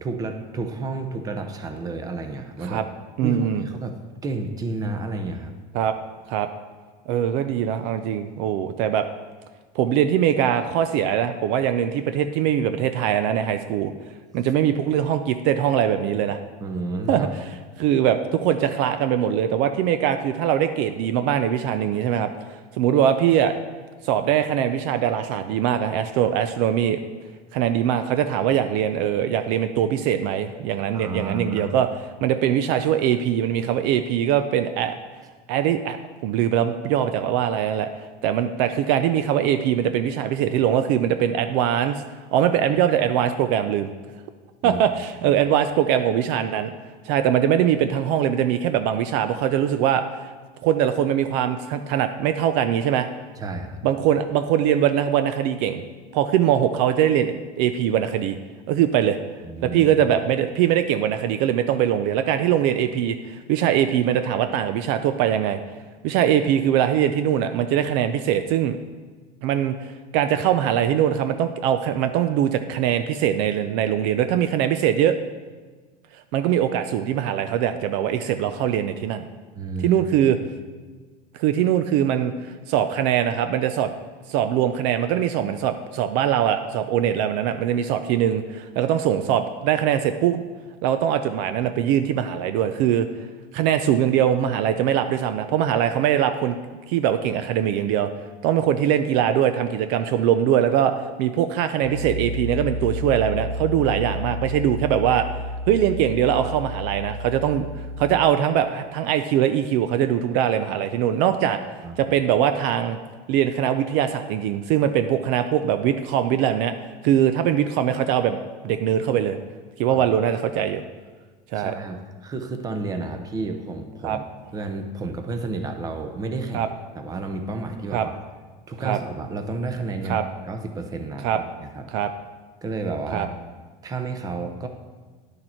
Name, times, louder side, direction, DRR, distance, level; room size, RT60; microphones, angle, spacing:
voice 1, 0.0-2.8 3.2-4.0 4.2-5.6 16.6-17.3 30.9-31.7 44.6-44.8 45.2-45.3 53.4-53.9 59.4-60.0 79.6-80.3 111.8-112.0 119.9-120.2 121.5-124.3 124.5-126.6 126.9-128.2 128.7-130.2 130.4-131.9 132.6-133.3 133.8-134.7, right 3 dB, 15° right, 6 dB, 0.7 m, -31 dB
voice 2, 3.2-3.6 5.7-5.9 6.3-6.5 7.1-9.0 9.8-13.9 14.3-16.4 17.1-17.3 17.8-23.5 24.0-27.0 27.5-31.9 32.2-35.0 35.5-37.9 38.2-42.0 42.3-43.9 44.6-46.7 47.0-50.3 50.6-53.1 53.8-55.8 56.1-58.4 58.7-59.2 59.6-65.6 66.0-68.8 69.4-75.2 76.3-79.2 79.8-80.4 81.4-83.9 84.3-90.4 90.8-93.1 93.5-96.6 96.9-98.1 98.4-105.3 105.7-107.7 108.0-111.6 112.0-113.0 113.3-116.7 117.0-118.4 118.6-119.4 119.8-120.8 121.5-121.7 124.0-124.2 126.5-126.7 127.9-128.0 128.8-129.0 130.1-130.2 131.2-131.4 131.9-132.1 133.1-133.3, right 10 dB, 55° right, 9 dB, 0.5 m, -22 dB
Piano, 101.8-108.1, left 1 dB, 80° right, 1.3 m, -31 dB
10.5 x 6.6 x 4.4 m, 1.4 s
cardioid pair, 160°, 21 cm